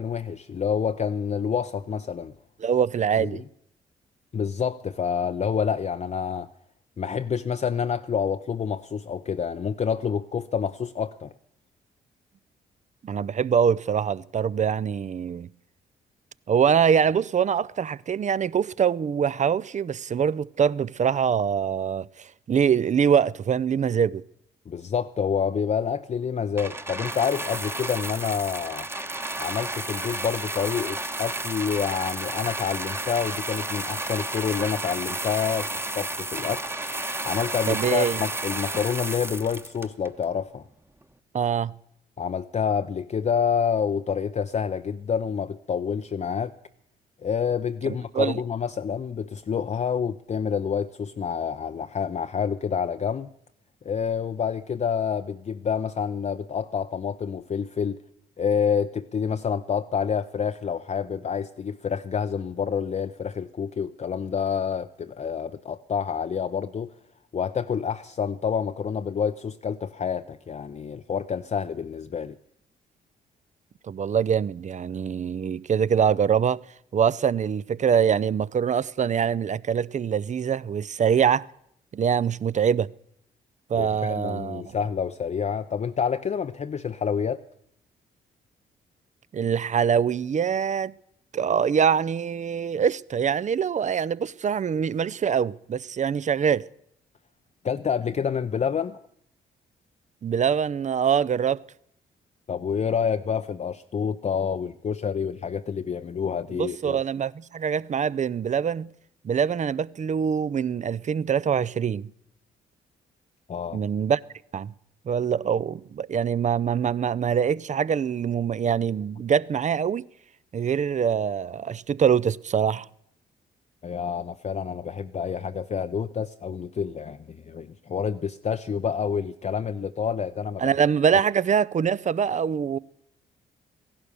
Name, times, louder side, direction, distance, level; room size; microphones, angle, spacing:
voice 1, 0.0-2.3 3.1-3.4 4.3-6.5 7.0-11.3 24.7-28.9 29.4-35.7 35.9-36.7 37.3-40.6 42.2-46.5 47.2-53.3 53.8-58.0 58.4-66.9 67.3-72.4 83.7-87.4 97.6-99.0 102.5-107.0 113.5-113.8 123.8-130.7, left 7 dB, 35° left, 0.6 m, -28 dB
voice 2, 2.6-3.4 13.0-15.5 16.5-24.2 37.7-38.2 41.3-41.7 48.1-48.4 73.8-76.6 76.9-81.5 81.9-82.9 83.7-84.6 89.3-90.9 91.3-96.6 100.2-101.6 106.6-108.9 109.2-112.1 113.7-114.2 114.5-114.7 115.1-120.0 120.5-122.9 130.6-132.8, right 7 dB, 40° right, 0.5 m, -24 dB
sound 1, 26.6-40.2 41.0-41.1, right 2 dB, 10° right, 1.1 m, -32 dB
15.0 x 11.5 x 6.9 m
hypercardioid pair, 50°, 20 cm